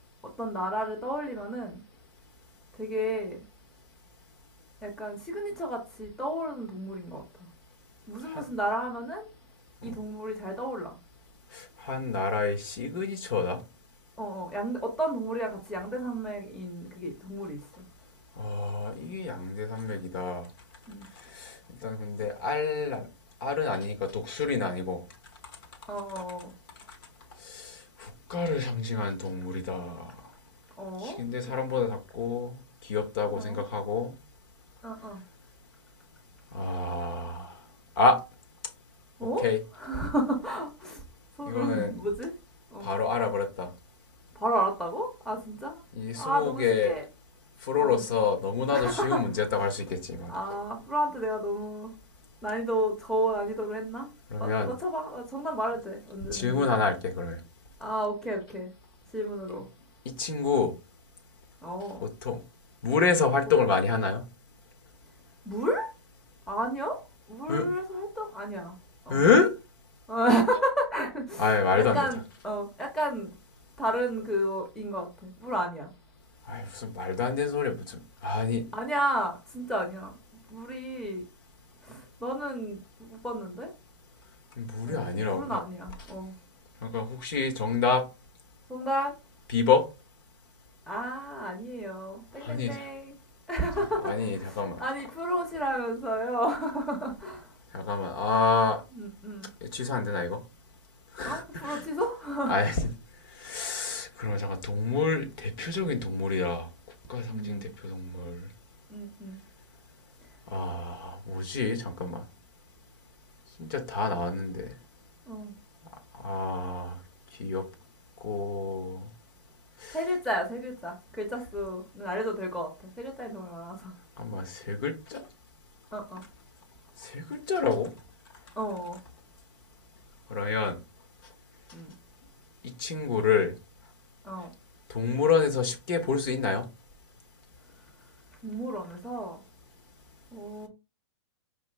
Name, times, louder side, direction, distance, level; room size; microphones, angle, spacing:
voice 1, 0.4-1.8 2.8-3.5 4.8-7.2 8.1-9.3 9.8-10.9 14.2-17.8 20.9-21.0 25.9-26.5 30.8-31.5 33.3-33.6 34.8-35.2 39.2-39.5 39.8-41.0 41.4-42.3 42.7-42.9 44.3-45.8 46.1-47.0 47.8-48.0 48.7-49.2 50.3-51.9 52.4-54.1 54.4-56.7 57.8-58.7 59.1-59.7 61.6-62.0 65.5-65.9 66.5-67.0 67.3-68.8 69.1-69.2 70.1-72.2 72.4-73.3 73.8-75.9 78.7-80.2 80.5-81.2 81.8-83.7 84.8-86.3 88.7-89.1 90.9-93.2 93.5-97.5 98.9-99.5 101.2-102.6 107.3-107.7 108.9-109.4 115.3-115.5 119.9-123.9 125.9-126.2 128.6-129.0 131.7-131.9 134.2-134.5 138.4-139.4 140.3-140.7, right 1 dB, 5° left, 0.7 m, -32 dB
voice 2, 11.5-13.6 18.4-20.4 21.3-21.5 21.8-23.1 23.4-25.0 27.4-27.7 28.0-30.1 31.0-34.1 36.5-37.5 38.0-38.2 39.4-39.6 41.5-42.0 42.8-43.7 45.9-47.0 47.7-50.3 54.3-54.7 56.3-57.4 60.2-60.7 62.0-62.4 62.8-64.2 67.5-67.7 69.1-69.5 71.4-72.1 76.5-78.7 84.6-85.6 86.8-88.0 89.5-89.9 92.4-92.8 94.0-94.8 97.7-98.8 99.6-100.4 101.1-101.8 102.5-102.8 103.4-106.7 107.1-108.5 110.5-112.2 113.6-114.7 116.2-117.0 117.4-117.6 118.2-119.0 119.8-120.0 124.2-125.2 127.0-127.9 130.3-130.8 132.6-133.5 134.9-136.7, left 5 dB, 50° left, 1.1 m, -28 dB
4.9 x 2.8 x 3.3 m
hypercardioid pair, 150°, 15 cm